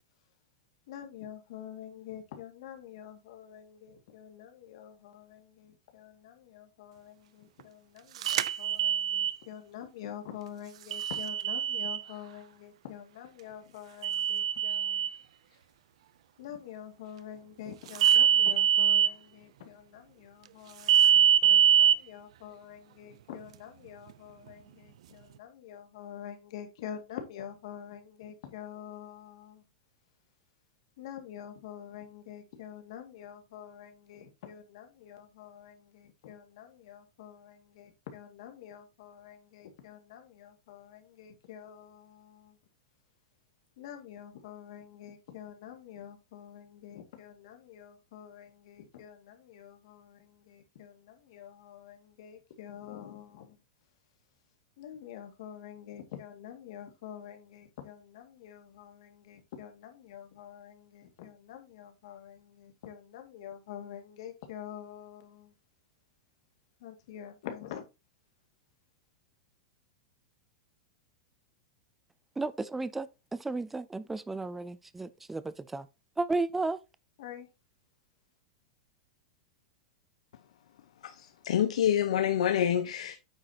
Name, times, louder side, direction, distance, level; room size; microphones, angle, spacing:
voice 1, 0.9-15.1 15.5-15.6 16.4-29.6 31.0-42.6 43.8-53.6 54.8-65.5 66.8-67.8 77.2-77.5, left 9 dB, 55° left, 2.2 m, -47 dB
sound 1, 8.2-9.3 10.9-12.0 14.0-15.1 17.9-19.1 20.9-21.9, right 9 dB, 70° right, 0.5 m, -23 dB
voice 2, 72.4-75.9 76.2-76.8, right 3 dB, 5° right, 0.4 m, -33 dB
voice 3, 81.0-83.2, left 10 dB, 90° left, 0.8 m, -27 dB
9.1 x 6.4 x 2.9 m
supercardioid pair, 170°, 3 cm